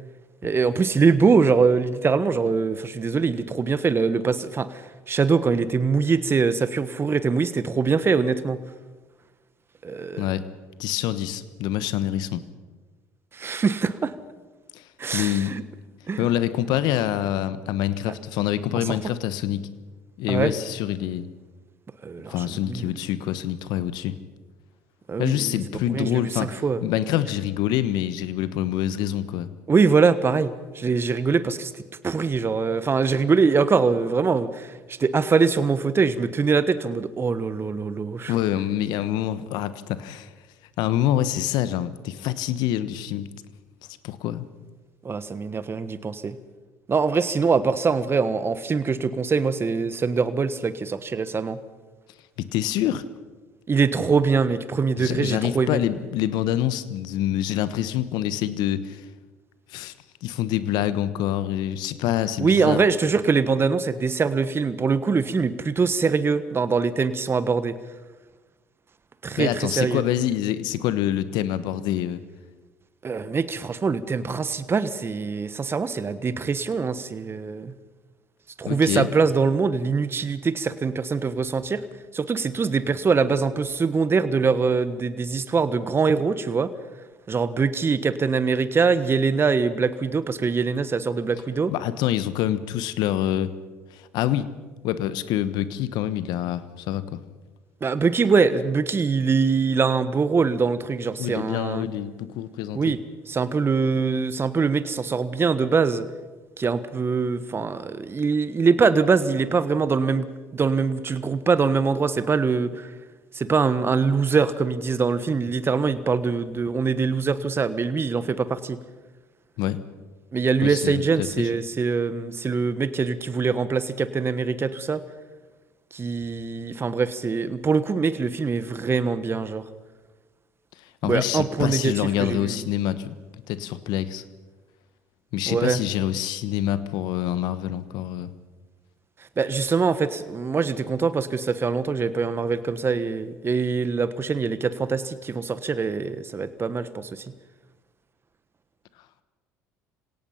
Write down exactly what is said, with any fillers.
Et en plus, il est beau, genre, euh, littéralement, genre, euh, enfin, je suis désolé, il est trop bien fait. Le, le passe, enfin, Shadow, quand il était mouillé, tu sais, euh, sa fur- fourrure était mouillée, c'était trop bien fait, honnêtement. Euh, Ouais, dix sur dix. Dommage, c'est un hérisson. Mais ouais, on l'avait comparé à, à Minecraft. Enfin, on avait En comparé sortant. Minecraft à Sonic. Ah Et ouais, ouais? c'est sûr, il est. Euh, Enfin, largement Sonic est mieux. au-dessus, quoi. Sonic trois est au-dessus. Ah Là, juste, oui, c'est c'est pas plus pour rien que je l'ai drôle. vu cinq Enfin, fois. Minecraft, j'ai rigolé, mais j'ai rigolé pour les mauvaises raisons, quoi. Oui, voilà, pareil. J'ai j'ai rigolé parce que c'était tout pourri, genre. euh, Enfin, j'ai rigolé, et encore, euh, vraiment, j'étais affalé sur mon fauteuil, je me tenais la tête en mode oh là là là là. Ouais, mais à un moment. Ah putain. À un moment, ouais, c'est ça, genre, t'es fatigué genre, du film. C'est pourquoi? Voilà, ça m'énerve rien que d'y penser. Non, en vrai, sinon, à part ça, en vrai, en, en film que je te conseille, moi, c'est Thunderbolts, là, qui est sorti récemment. Mais t'es sûr? Il est trop bien, mec. Premier J- degré, j'ai trop J'arrive pas, aimé. les, les bandes annonces, de- j'ai l'impression qu'on essaye de. Ils font des blagues encore, et je sais pas, c'est Oui, en vrai, bizarre. je te jure que les bandes annonces, elles desservent le film. Pour le coup, le film est plutôt sérieux dans, dans les thèmes qui sont abordés. Mais Très, très attends, c'est quoi, sérieux. vas-y, c'est c'est quoi le, le thème abordé? euh Euh, mec, franchement, le thème principal, c'est, sincèrement, c'est la dépression, hein. C'est euh, se trouver Ok. sa place dans le monde, l'inutilité que certaines personnes peuvent ressentir. Surtout que c'est tous des persos à la base un peu secondaires de leur, euh, des, des histoires de grands héros, tu vois. Genre Bucky et Captain America, Yelena et Black Widow, parce que Yelena, c'est la sœur de Black Widow. Bah attends, ils ont quand même tous leur. euh, Ah oui, ouais, parce que Bucky, quand même, il a. Ça va quoi. Bah, Bucky, ouais, Bucky, il, est- il a un beau rôle dans le truc. Genre, Oui, c'est il est bien, un. il est beaucoup représenté. Oui, c'est un peu le, c'est un peu le mec qui s'en sort bien de base, qui est un peu, enfin, il, il est pas de base, il est pas vraiment dans le même, dans le même, tu le groupes pas dans le même endroit. C'est pas le, c'est pas un, un loser comme ils disent dans le film. Littéralement, ils parlent de, de, on est des losers tout ça, mais lui, il en fait pas partie. Ouais, Mais il y a ouais, l'U S c'est Agent, c'est c'est, réfléchi. c'est, euh, c'est le mec qui a dû, qui voulait remplacer Captain America tout ça, qui, enfin bref, c'est, pour le coup, mec, le film est vraiment bien, genre. En vrai, Ouais, je un sais point pas si je le négatif que regarderai j'ai au vu. cinéma, tu vois. Peut-être sur Plex. Mais je sais pas si Ouais. j'irai au cinéma pour euh, un Marvel encore. euh. Bah, justement, en fait, moi j'étais content parce que ça fait un longtemps que j'avais pas eu un Marvel comme ça. Et, et la prochaine, il y a les quatre Fantastiques qui vont sortir et ça va être pas mal, je pense aussi.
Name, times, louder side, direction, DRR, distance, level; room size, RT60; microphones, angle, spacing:
voice 1, 0.4-8.6 9.8-10.3 13.3-14.1 15.0-15.6 16.1-16.3 18.7-19.0 20.3-20.5 22.0-22.9 25.1-25.6 25.9-26.8 29.7-38.3 45.0-46.4 46.9-51.6 53.7-55.8 62.4-67.7 69.2-70.0 73.0-77.8 78.6-81.8 82.1-86.7 87.3-91.7 97.8-101.9 102.7-103.0 103.3-106.0 106.6-112.9 113.3-118.8 120.3-125.0 125.9-129.6 131.0-132.6 135.5-135.8 139.4-147.3, right 5 dB, 30° right, 13 dB, 1.4 m, -23 dB
voice 2, 10.8-12.4 14.7-14.8 15.1-15.5 16.2-19.7 20.2-21.3 22.3-24.1 25.2-29.5 38.3-40.3 40.8-43.3 44.0-44.5 52.4-53.0 55.0-59.0 59.7-59.9 60.2-62.8 69.4-72.2 78.7-79.1 91.7-93.5 93.9-94.5 94.8-97.2 101.2-102.9 119.6-119.8 120.6-121.5 131.0-133.1 133.5-134.2 135.3-138.3, left 12 dB, 65° left, 14 dB, 1.2 m, -26 dB
26.5 x 17.5 x 5.8 m, 1.3 s
hypercardioid pair, 65°, 8 cm